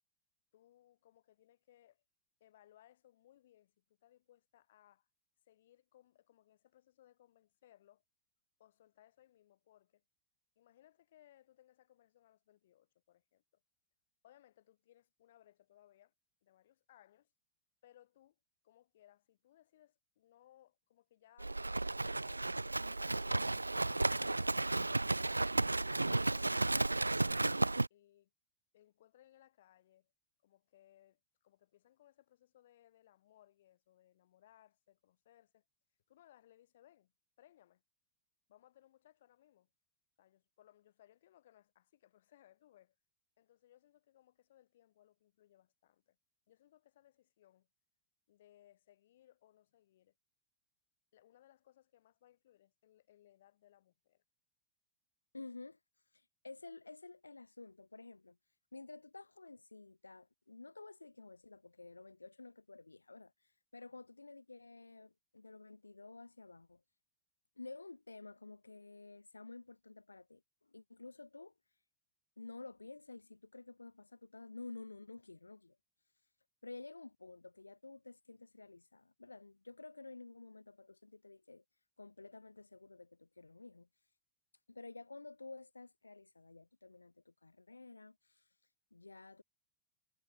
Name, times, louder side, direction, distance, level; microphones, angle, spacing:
voice 1, 0.5-2.0 2.4-5.1 5.5-8.0 8.6-10.0 10.5-13.4 14.2-16.1 16.4-17.3 17.8-18.4 18.6-24.9 25.8-28.3 28.7-30.1 30.4-35.6 36.1-37.1 37.4-37.8 38.5-39.7 40.2-42.9 43.4-46.2 46.5-47.7 48.3-50.1 51.1-54.2 63.8-63.9, left 12 dB, 60° left, 6.7 m, -66 dB
Livestock farm animals working animals, 21.4-27.9, right 2 dB, 85° right, 0.5 m, -33 dB
voice 2, 55.3-66.8 67.6-71.8 72.4-75.8 76.0-76.3 76.6-84.2 84.7-89.4, left 3 dB, 80° left, 1.7 m, -52 dB
figure-of-eight pair, 90°, 0 cm